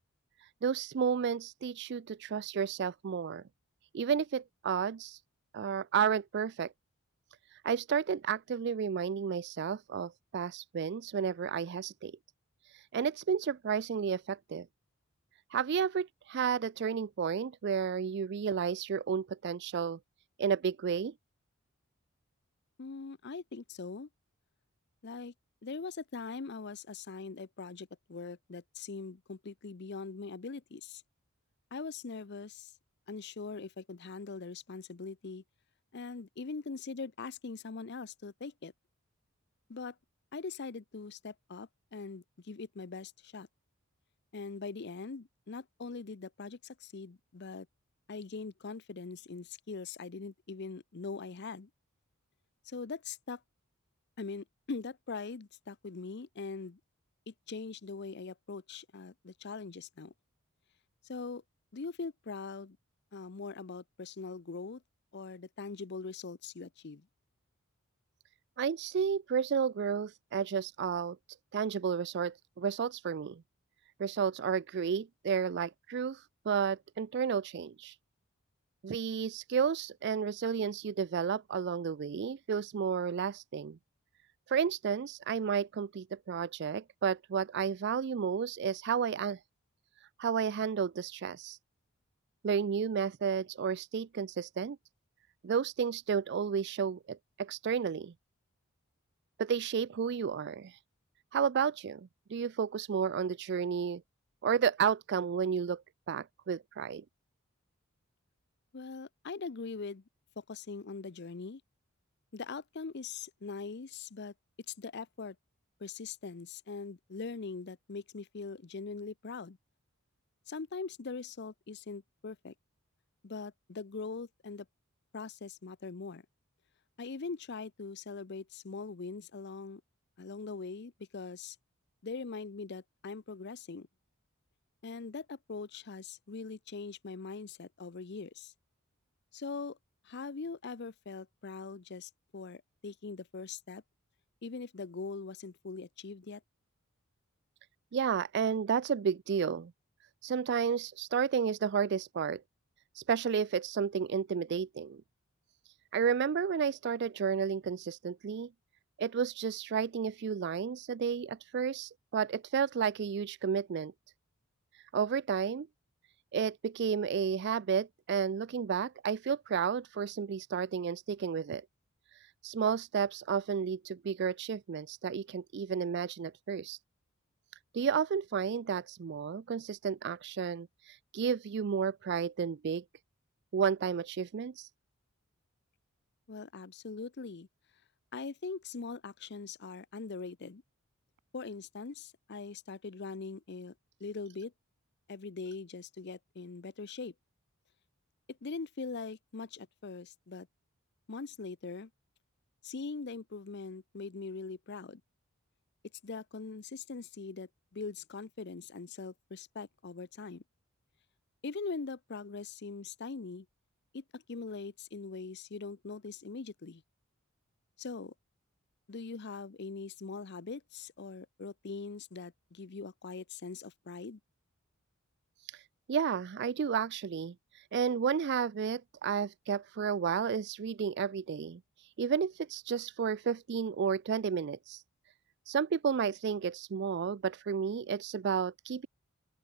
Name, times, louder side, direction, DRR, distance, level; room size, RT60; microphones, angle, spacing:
voice 1, 0.4-3.4 3.9-5.2 5.5-6.7 7.5-12.1 12.6-14.7 15.5-20.0 20.4-21.1 68.6-71.2 71.5-73.4 74.0-78.0 78.8-83.8 84.5-89.4 90.0-91.6 92.4-94.8 95.4-98.1 99.4-100.8 101.3-104.0 104.4-105.8 106.1-107.0 147.9-149.7 150.2-152.4 152.9-155.0 155.7-158.5 159.0-163.9 164.7-165.7 166.3-171.6 172.1-176.8 177.7-182.8 183.5-184.7 225.4-234.8 235.5-238.9, right 7 dB, 50° right, 0.4 m, -32 dB
voice 2, 22.8-24.1 25.0-25.3 25.6-31.0 31.7-32.7 33.1-35.4 35.9-38.7 39.7-40.0 40.3-43.5 44.3-47.7 48.1-51.7 52.6-53.4 54.2-56.8 57.3-60.1 61.0-61.4 61.7-62.8 63.1-64.8 65.1-67.1 108.7-110.0 110.4-111.6 112.3-114.3 114.7-115.4 115.8-119.6 120.5-122.5 123.2-124.7 125.1-126.2 127.0-129.8 130.2-131.6 132.0-133.9 134.8-138.5 139.3-139.8 140.0-143.8 144.4-146.4 186.3-187.5 188.1-190.6 191.3-193.7 194.0-194.5 195.1-197.1 198.3-200.5 201.1-201.9 202.6-205.0 206.0-210.4 211.4-213.5 213.9-216.8 217.8-218.1 218.9-224.2, left 4 dB, 50° left, 0.6 m, -42 dB
open air
head